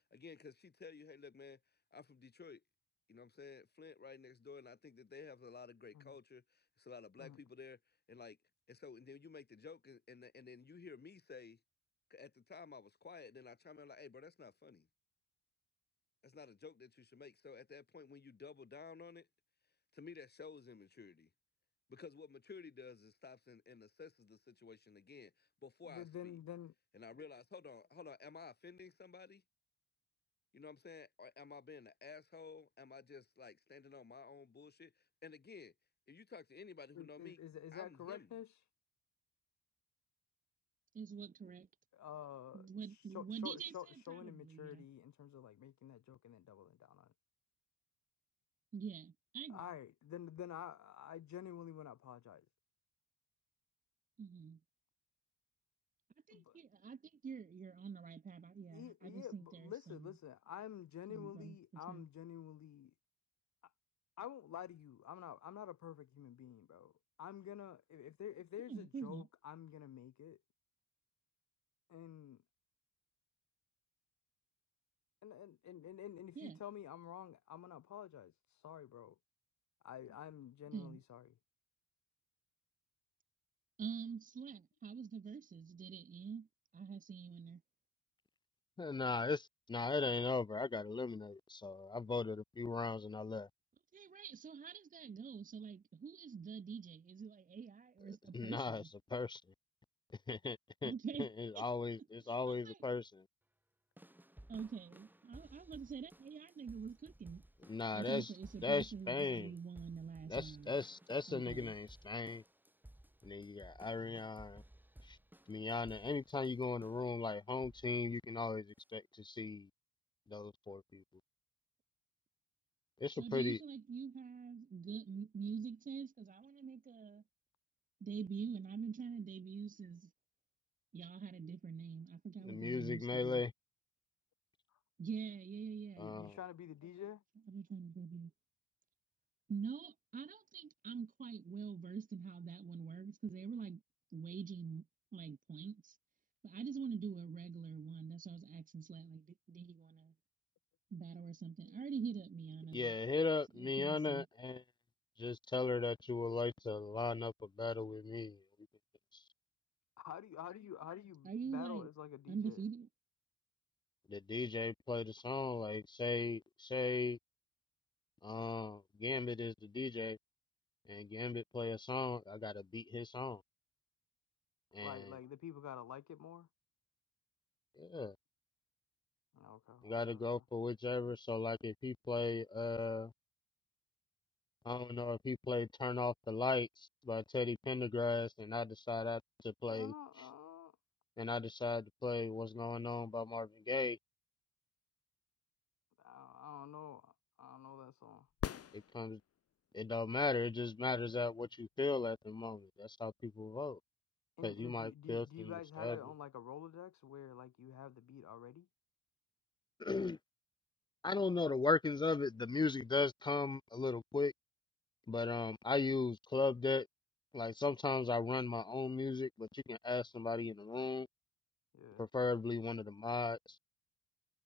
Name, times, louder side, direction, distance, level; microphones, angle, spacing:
voice 1, 0.1-1.6 1.9-2.6 3.1-7.8 8.1-8.4 8.7-11.6 12.1-14.9 16.2-19.3 19.9-21.3 21.9-26.3 26.9-29.4 30.5-34.9 35.2-35.7 36.1-37.4 37.7-38.3, left 5 dB, 35° left, 4.4 m, -54 dB
voice 2, 25.9-26.7 37.0-38.6 41.9-47.1 49.5-52.5 56.3-56.6 58.7-62.9 64.2-66.9 67.2-70.4 71.9-72.4 75.2-79.2 79.8-81.3 136.0-137.2 160.0-162.6 174.8-176.5 179.3-180.4 189.7-190.7 196.0-198.3 204.4-208.7 221.7-222.1, left 11 dB, 65° left, 3.4 m, -50 dB
voice 3, 40.9-41.7 42.5-44.8 48.7-49.7 54.2-54.6 56.3-60.1 61.1-62.0 68.7-69.3 76.4-76.6 80.7-81.0 83.8-86.5 86.7-87.6 93.9-98.9 100.8-101.7 102.0-102.8 104.5-107.4 107.9-110.8 111.3-111.8 123.1-127.2 128.0-130.1 130.9-133.4 135.0-136.2 137.5-138.3 139.5-143.8 144.1-144.9 145.1-146.0 146.4-150.1 150.9-153.0 153.5-154.3 161.2-161.9 162.3-162.9, right 6 dB, 25° right, 0.7 m, -46 dB
voice 4, 88.8-93.5 98.3-98.8 99.1-99.4 100.3-100.6 100.8-100.9 101.2-103.0 107.7-108.2 108.6-109.5 110.3-112.4 113.2-114.6 115.1-115.2 115.5-119.7 120.3-121.0 123.0-123.6 132.5-133.5 136.0-136.3 152.7-154.6 155.2-157.3 157.6-158.4 164.1-167.2 168.2-170.2 170.9-173.4 174.7-175.0 177.8-178.1 179.8-183.1 184.7-186.7 187.1-189.9 191.2-194.0 198.7-199.2 199.7-203.8 204.4-205.5 205.8-206.0 209.8-210.2 211.0-214.3 215.1-216.9 217.3-221.1 222.0-223.4, left 4 dB, 15° left, 0.3 m, -37 dB
sound 1, 104.0-117.2 117.6-118.0 118.8-118.9, right 1 dB, 5° right, 7.4 m, -60 dB
sound 2, 198.3-199.5 203.4-203.5, left 9 dB, 50° left, 1.3 m, -42 dB
cardioid pair, 90°, 30 cm